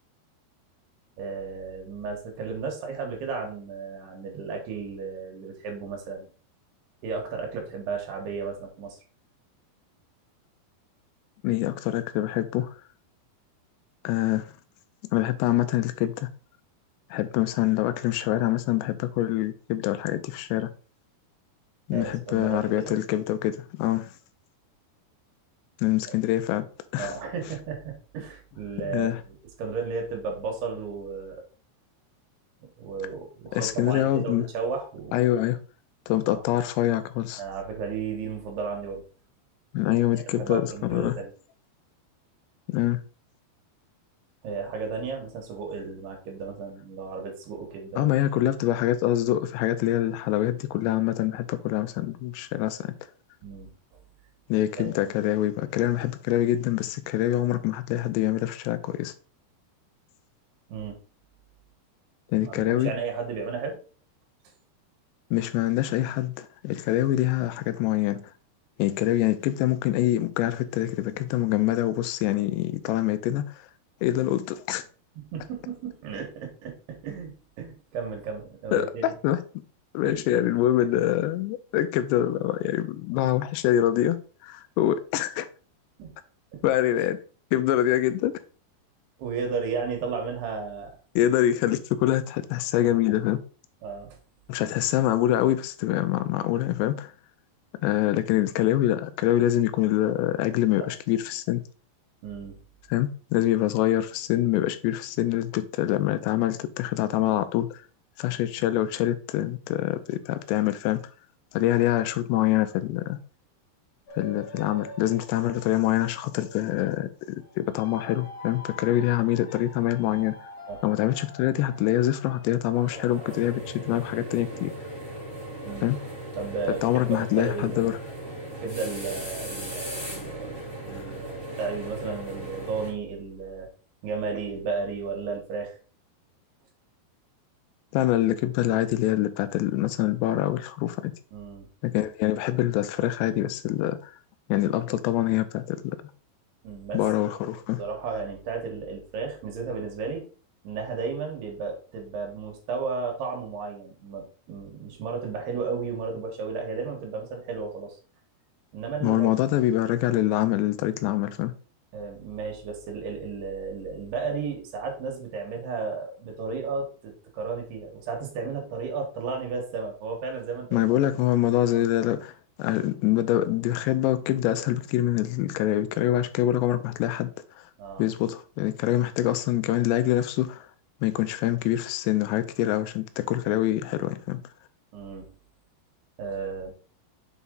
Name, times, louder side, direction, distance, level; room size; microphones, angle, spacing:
voice 1, 1.2-6.3 7.0-9.0 21.9-22.9 26.1-26.2 27.0-31.4 32.8-35.2 36.3-36.4 37.4-39.0 40.3-41.3 44.4-48.1 53.4-53.7 54.8-55.0 60.7-61.0 62.4-63.8 75.2-77.3 77.6-79.1 80.0-80.2 86.0-86.1 86.5-86.6 89.2-90.9 93.8-94.2 102.2-102.6 120.0-120.3 120.7-120.8 125.6-125.9 126.3-128.0 128.6-133.7 134.0-135.7 141.3-141.7 146.6-147.4 147.8-150.2 150.6-158.0 158.7-159.3 161.9-171.1 171.7-171.9 177.8-178.1 184.9-185.3 186.2-186.7, right 5 dB, 75° right, 3.3 m, -34 dB
voice 2, 11.4-12.7 14.0-14.5 15.1-16.3 17.1-20.7 21.9-24.1 25.8-26.7 26.9-27.1 28.8-29.2 33.5-34.5 35.1-35.6 36.1-37.4 39.7-41.1 42.7-43.0 48.0-52.9 54.5-59.1 62.3-62.9 65.3-68.3 68.8-73.4 74.0-74.8 78.7-79.6 79.9-84.2 84.4-85.5 86.6-87.2 87.5-88.3 91.2-93.4 94.5-97.1 97.8-101.6 102.9-107.8 108.2-111.0 111.5-113.2 114.2-120.4 120.8-124.7 125.8-126.0 126.8-128.0 137.9-141.1 141.8-144.1 144.5-146.0 146.9-147.8 159.0-161.5 170.7-172.3 172.6-177.3 178.0-180.6 181.0-184.4, left 13 dB, 85° left, 2.7 m, -25 dB
sound 1, 114.1-122.5, left 2 dB, 55° left, 2.6 m, -44 dB
sound 2, 122.7-132.9, right 1 dB, 5° left, 2.7 m, -38 dB
7.1 x 4.2 x 3.7 m
omnidirectional pair, 4.8 m